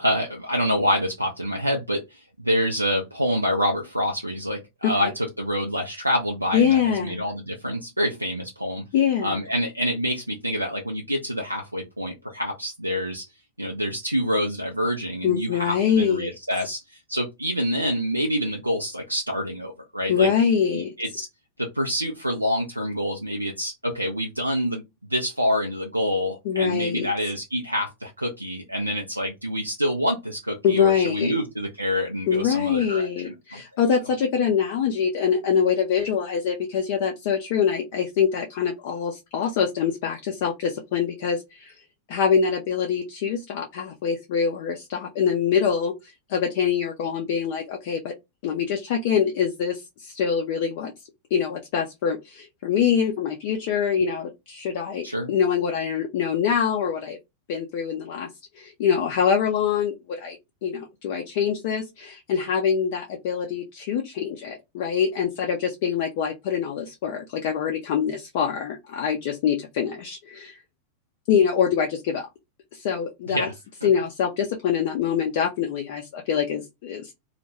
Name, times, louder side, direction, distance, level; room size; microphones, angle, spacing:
voice 1, 0.0-8.8 9.2-13.2 13.6-20.3 20.7-21.3 21.6-24.8 25.1-33.6 55.0-55.3 73.3-73.5, equal, 85° right, 0.4 m, -27 dB
voice 2, 6.5-7.2 8.9-9.4 15.2-16.3 20.1-20.9 26.5-27.1 30.6-31.4 32.3-41.7 42.1-48.1 48.4-50.9 51.3-57.2 57.5-58.3 58.5-60.4 60.6-70.6 71.3-72.3 72.7-73.5 73.8-77.1, left 7 dB, 50° left, 0.4 m, -24 dB
2.1 x 2.1 x 2.8 m
figure-of-eight pair, 90°, 0 cm